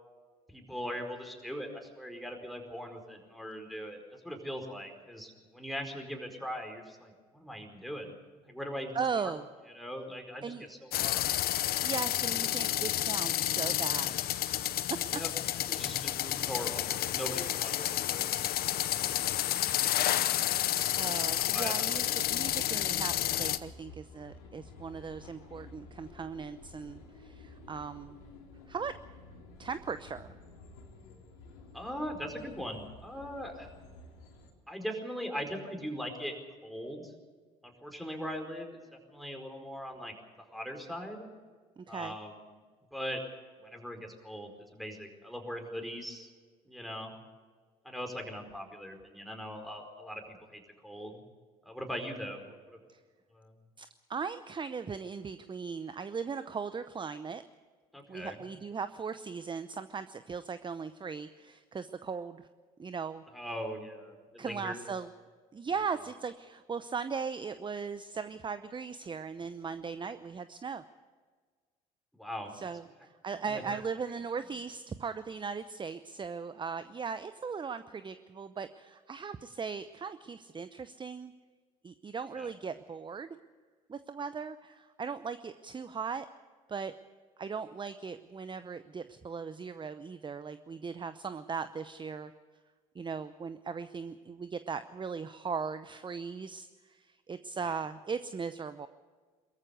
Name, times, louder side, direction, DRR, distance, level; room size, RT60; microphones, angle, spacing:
voice 1, 0.5-8.2 8.4-9.3 9.7-11.2 15.1-15.3 15.7-18.3 18.9-19.2 21.4-22.1 31.7-33.7 34.7-36.3 36.6-37.1 37.6-38.7 39.1-40.1 40.5-41.3 41.9-42.3 42.9-43.2 43.6-46.3 46.7-47.1 47.8-51.2 51.6-52.8 53.3-53.5 57.9-58.4 63.3-64.8 72.2-72.6 73.5-73.8 82.3-82.5, equal, ahead, 3 dB, 4.8 m, -40 dB
voice 2, 8.9-9.4 10.4-10.7 11.8-14.1 14.5-15.2 19.0-19.4 21.0-28.2 28.7-28.9 29.6-30.3 41.8-42.1 52.9-53.0 53.8-57.4 58.1-62.5 62.8-63.2 64.4-65.1 65.5-70.8 72.5-81.3 81.8-83.4 83.9-86.3 86.7-86.9 87.4-92.3 92.9-98.9, right 5 dB, 25° right, 12 dB, 0.8 m, -38 dB
sound 1, 10.9-23.6, left 13 dB, 55° left, 0.9 m, -30 dB
sound 2, 20.7-34.5, left 2 dB, 85° left, 3.2 m, -52 dB
22.5 x 14.5 x 8.2 m, 1.5 s
hypercardioid pair, 65°, 19 cm